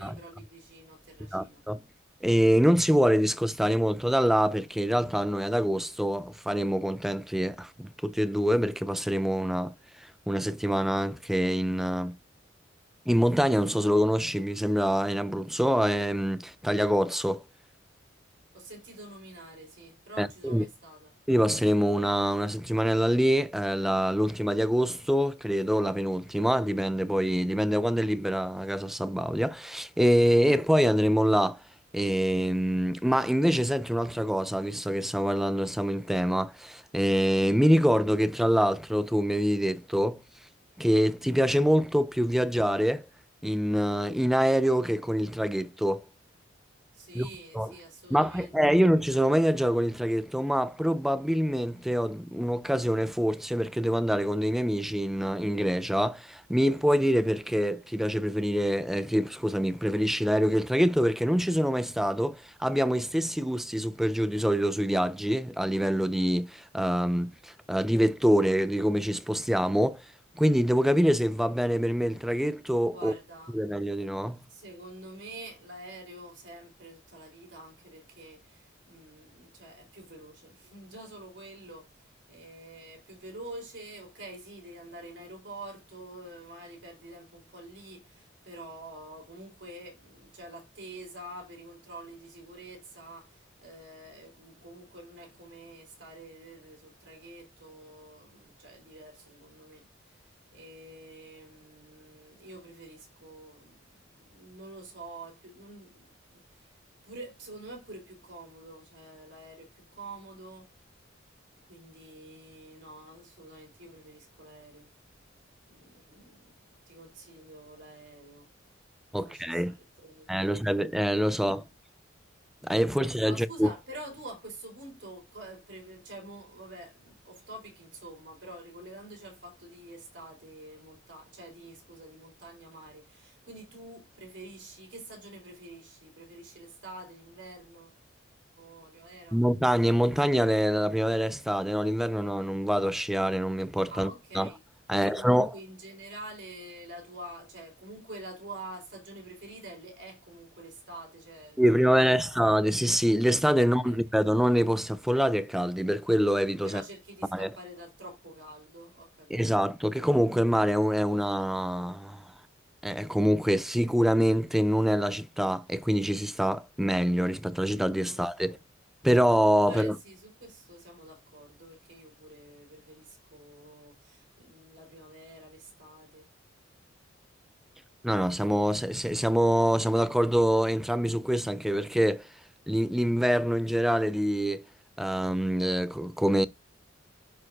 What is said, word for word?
Padroni vicino a Terracina. Esatto. E non si vuole discostare molto da là perché in realtà noi ad agosto faremo contenti tutti e due perché passeremo una, una settimana anche in, in montagna, non so se lo conosci, mi sembra in Abruzzo, ehm, Tagliacozzo. Ho sentito nominare, sì, però non Eh, ci sono mai quindi stata. quindi passeremo una, una settimanella lì, eh, la- l'ultima di agosto, credo, la penultima, dipende poi, dipende da quando è libera la casa a Sabaudia, e, e poi andremo là. Ehm, ma invece senti un'altra cosa, visto che stiamo parlando e siamo in tema, eh, mi ricordo che tra l'altro tu mi avevi detto che ti piace molto più viaggiare in, in aereo che con il traghetto. Sì, sì, Giusto. Ma eh, io assolutamente. non ci sono mai viaggiato con il traghetto, ma probabilmente ho un'occasione, forse perché devo andare con dei miei amici in, in Grecia. Mi puoi dire perché ti piace preferire, eh, che- scusami, preferisci l'aereo che il traghetto? Perché non ci sono mai stato. Abbiamo gli stessi gusti su per giù di solito sui viaggi, a livello di, ehm, eh, di vettore, di come ci spostiamo. Quindi devo capire se va bene per me il traghetto Guarda, oppure meglio di no. secondo me l'aereo sempre, tutta la vita, anche perché mh, cioè, è più veloce. Già solo quello è più veloce, ok, sì, devi andare in aeroporto, eh, magari perdi tempo un po' lì, però comunque mh, c'è l'attesa per i controlli di sicurezza, eh, comunque non è come stare sul traghetto, cioè è diverso secondo me. E, mm, io preferisco, non lo so, è più- non- pure- secondo me è pure più comodo, cioè l'aereo è più comodo, quindi no, assolutamente io preferisco l'aereo. Mm, ti consiglio l'aereo, Ok, lascia stare il eh, lo traghetto. sai- eh, lo so. Hai forse Ma ragione tu. scusa, però tu a questo punto, co- eh, pre- cioè, mo, vabbè, off topic insomma, però ricollegandoci al fatto di estate, monta- cioè di, scusa, di montagna, mare, quindi tu preferisci, che stagione preferisci? Preferisci l'estate, l'inverno o la In primavera? montagna, in montagna le- la primavera e estate, no? L'inverno no, non vado a sciare, non mi importa Ah, nulla. ok. Eh, Però comunque sono... in generale la tua, cioè comunque la tua stagione preferita è, le- è comunque l'estate, cioè Sì, primavera e non... estate, sì, sì. L'estate non, Ok. ripeto, non nei posti affollati e caldi, per quello evito Però sempre cerchi di il mare. scappare dal troppo caldo, ho capito. Esatto, che comunque il mare è, un- è una... è comunque sicuramente non è la città e quindi ci si sta meglio rispetto alla città di estate. Però, Beh, però sì, su questo siamo d'accordo perché io pure preferisco mm, la primavera, l'estate. no, no, siamo, se- se- siamo- siamo d'accordo entrambi su questo, anche perché l'in- l'inverno in generale di, ehm, eh, co- come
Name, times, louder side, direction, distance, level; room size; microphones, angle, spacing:
voice 1, 0.0-1.6 18.5-21.1 46.9-48.8 72.9-73.5 74.5-100.2 100.5-106.8 107.0-110.7 111.6-114.9 115.7-116.5 116.9-118.5 119.1-120.5 121.3-121.6 122.9-138.0 138.6-139.4 143.9-144.6 144.9-152.4 153.6-154.0 156.6-159.6 168.1-168.6 169.6-176.3, right 1 dB, 65° right, 3.3 m, -47 dB
voice 2, 1.3-1.8 2.2-9.7 10.3-12.1 13.1-17.4 20.2-20.6 21.3-31.6 31.9-40.2 40.8-43.0 43.4-46.0 47.1-47.3 47.5-47.7 48.1-70.0 70.4-73.1 73.5-74.4 119.1-119.7 120.3-121.6 122.6-123.7 139.3-144.5 144.9-145.5 151.6-156.8 157.3-157.5 159.3-162.2 162.8-168.6 169.0-170.0 178.0-182.2 182.7-184.6 185.0-186.5, equal, ahead, 0.3 m, -25 dB
10.5 x 4.4 x 2.5 m
head